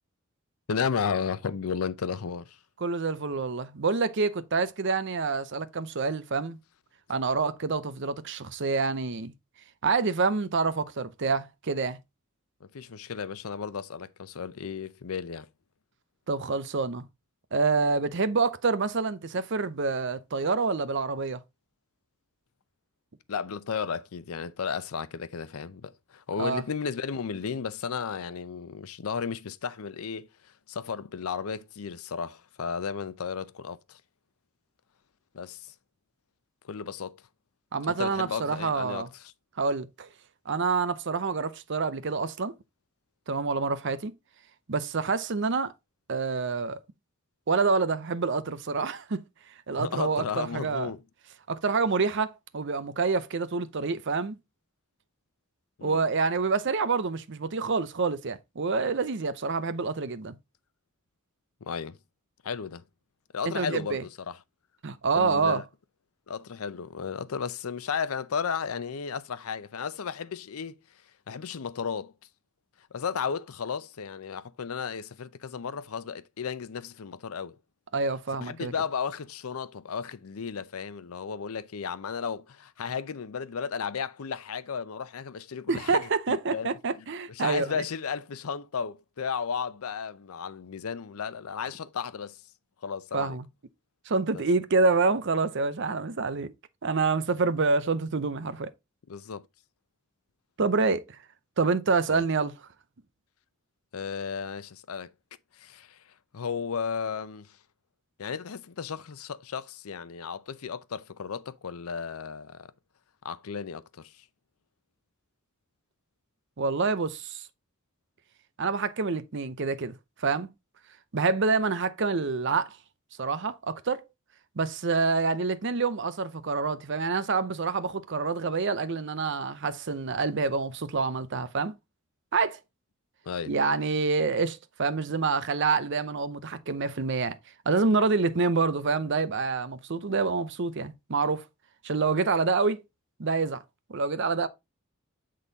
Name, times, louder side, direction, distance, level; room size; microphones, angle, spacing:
voice 1, 0.7-2.6 12.6-15.5 23.3-34.0 35.3-35.7 36.6-37.2 37.9-39.1 49.8-51.0 55.8-56.0 61.6-62.0 62.4-62.8 63.3-64.4 65.2-65.6 66.3-70.8 71.3-72.1 72.9-77.6 78.4-86.7 87.0-92.4 92.8-93.4 94.3-94.5 99.1-99.5 102.1-102.2 103.9-105.1 105.6-106.0 106.3-107.6 108.2-112.7 113.2-114.2 133.2-133.5, left 6 dB, 90° left, 0.6 m, -34 dB
voice 2, 2.8-6.6 7.1-9.3 9.8-12.0 16.3-17.1 17.5-21.4 26.4-26.6 37.7-39.1 39.6-40.1 40.5-42.5 43.3-44.1 44.7-45.7 46.1-46.8 47.5-49.2 49.7-50.9 51.5-54.4 55.8-60.4 63.5-64.0 64.8-65.6 77.9-78.7 85.7-87.7 93.1-93.4 94.1-96.5 96.8-98.7 100.6-101.2 101.6-102.5 116.6-117.5 118.6-120.5 121.1-122.8 123.2-124.0 124.6-131.7 132.3-132.6 133.5-137.4 137.7-141.4 141.8-142.8 143.2-143.6 143.9-144.5, right 4 dB, 55° right, 0.7 m, -27 dB
8.3 x 3.8 x 4.0 m
head